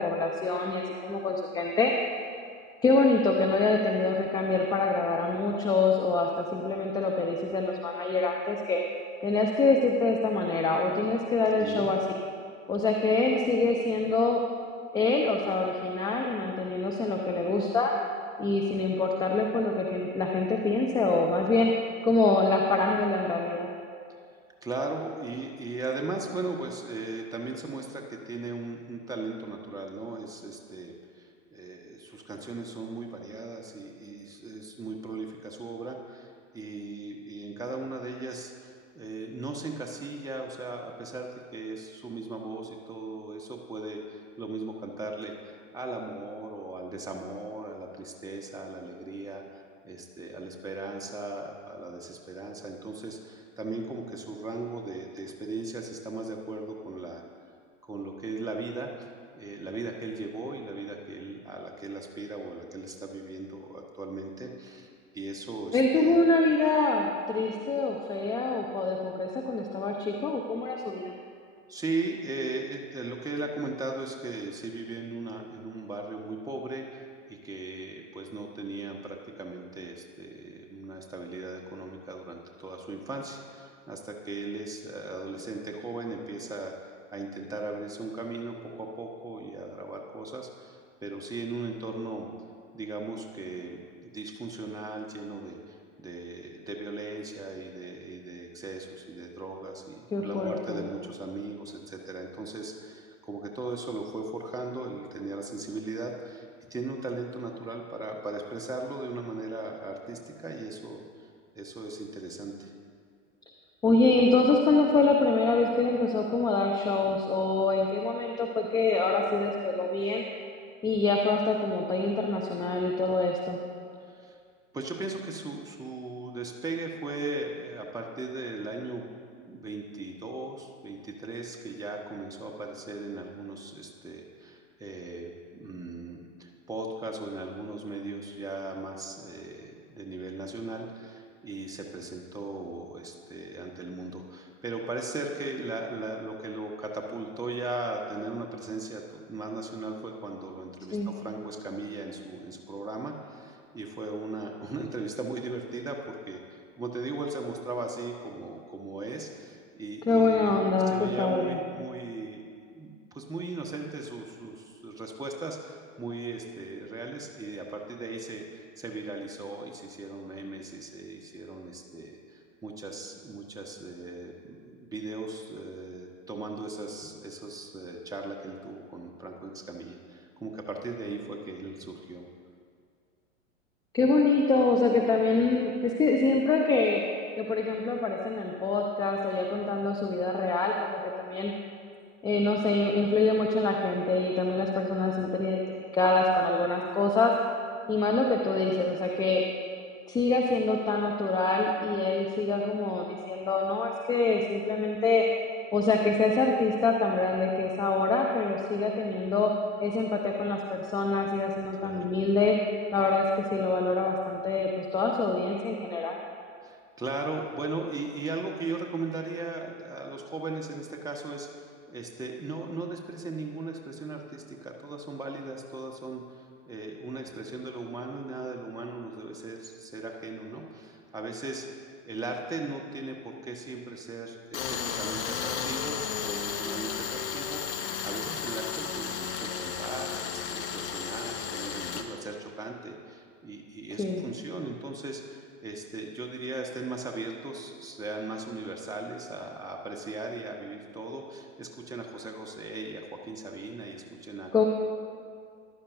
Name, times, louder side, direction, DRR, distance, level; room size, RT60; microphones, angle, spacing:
voice 1, 0.0-1.9 2.8-8.8 9.2-12.0 12.7-14.4 14.9-17.9 18.4-21.7 22.0-23.7 65.7-71.1 100.1-100.9 113.8-120.2 120.8-123.6 150.9-151.1 160.1-161.6 183.9-187.0 187.4-191.5 192.2-195.6 195.9-197.3 197.9-199.4 200.1-205.3 205.7-209.5 209.8-212.6 212.9-216.1 244.0-244.2 254.5-254.6, left 3 dB, 10° left, 1 dB, 0.5 m, -26 dB
voice 2, 11.6-11.9 24.6-57.2 57.8-59.1 59.3-66.2 71.7-92.3 92.7-106.4 106.7-112.7 124.0-124.4 124.7-182.3 211.8-212.1 216.6-231.6 232.0-254.5, right 3 dB, 10° right, 1 dB, 1.0 m, -38 dB
Tools, 234.5-242.0, left 7 dB, 60° left, 0.9 m, -33 dB
14.5 x 11.5 x 2.7 m, 2.2 s
figure-of-eight pair, 95°, 38 cm